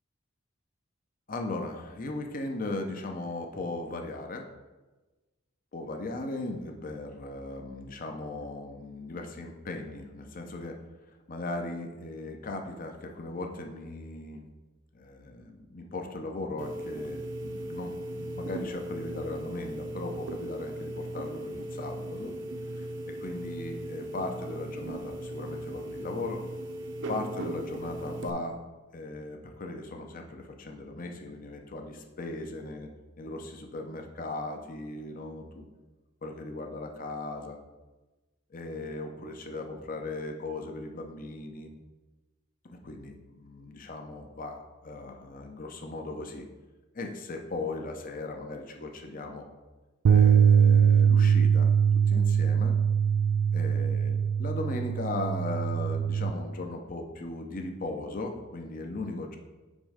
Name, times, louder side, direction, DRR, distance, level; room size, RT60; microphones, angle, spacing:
voice 1, 1.3-4.5 5.7-10.8 11.3-14.4 14.9-22.3 22.7-26.4 27.1-28.6 28.9-32.9 33.2-35.7 36.2-37.6 38.5-41.7 42.6-46.5 46.9-49.5 50.0-51.7 52.1-52.8 53.5-59.4, left 2 dB, 40° left, 4 dB, 0.6 m, -38 dB
sound 1, 16.6-28.3, right 1 dB, 60° right, 0.7 m, -37 dB
sound 2, 50.1-56.3, right 7 dB, 80° right, 0.3 m, -22 dB
8.9 x 3.1 x 5.0 m, 1.2 s
head